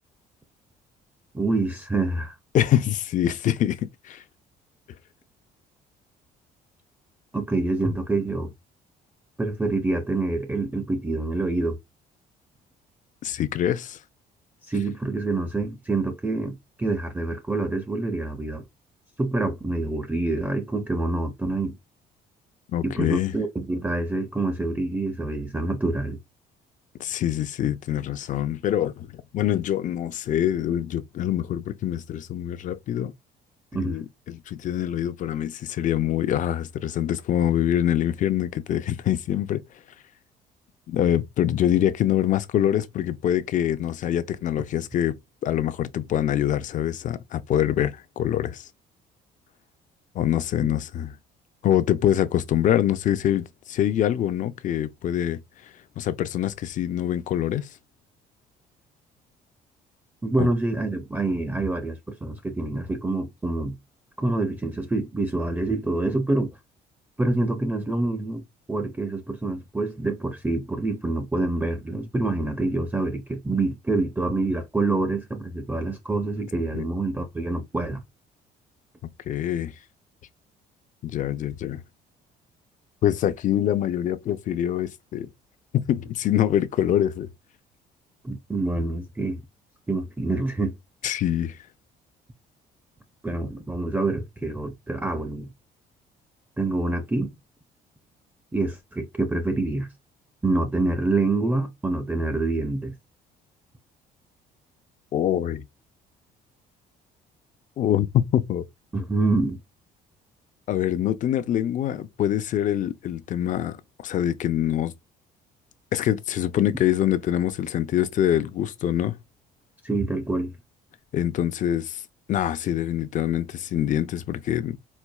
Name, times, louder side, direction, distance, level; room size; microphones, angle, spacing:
voice 1, 1.3-2.3 7.3-8.5 9.4-11.8 14.7-18.6 19.2-21.8 22.8-26.2 33.7-34.0 50.6-50.7 60.2-63.8 64.2-66.6 67.2-68.4 68.7-78.0 88.2-89.4 89.9-90.8 93.2-95.5 96.6-97.3 98.5-99.9 100.4-102.9 108.9-109.6 119.8-120.5, right 2 dB, 10° right, 0.5 m, -26 dB
voice 2, 2.5-4.2 13.2-14.0 22.7-23.3 27.0-33.1 33.8-39.6 40.9-45.2 45.4-48.7 50.1-51.1 51.6-55.4 56.0-57.7 60.4-60.5 76.7-76.8 79.3-79.7 81.0-81.8 83.0-85.3 85.7-87.3 91.0-91.6 105.1-105.6 107.8-108.6 110.7-113.8 114.0-114.9 115.9-119.2 121.1-122.0 122.3-124.8, left 11 dB, 50° left, 0.4 m, -25 dB
4.3 x 2.3 x 2.2 m
cardioid pair, 110°, 17 cm